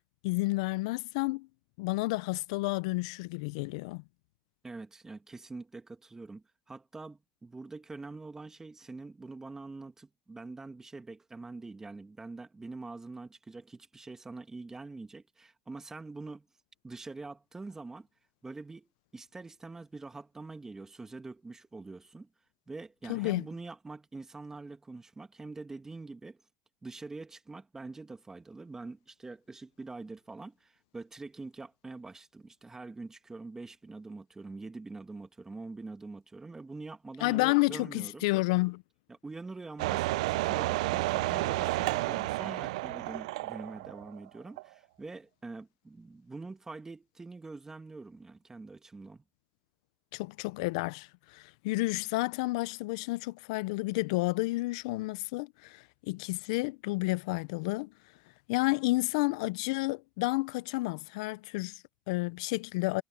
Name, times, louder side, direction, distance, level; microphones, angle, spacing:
voice 1, 0.2-1.5 1.8-4.0 23.1-23.4 37.2-38.8 50.1-57.9 58.5-63.0, left 23 dB, 80° left, 0.4 m, -31 dB
voice 2, 4.6-16.5 16.8-18.1 18.4-22.3 22.7-26.4 26.8-38.3 39.1-49.2, right 3 dB, 15° right, 2.0 m, -45 dB
sound 1, 39.8-44.3 44.6-44.7, right 20 dB, 85° right, 0.4 m, -31 dB
supercardioid pair, 110°, 3 cm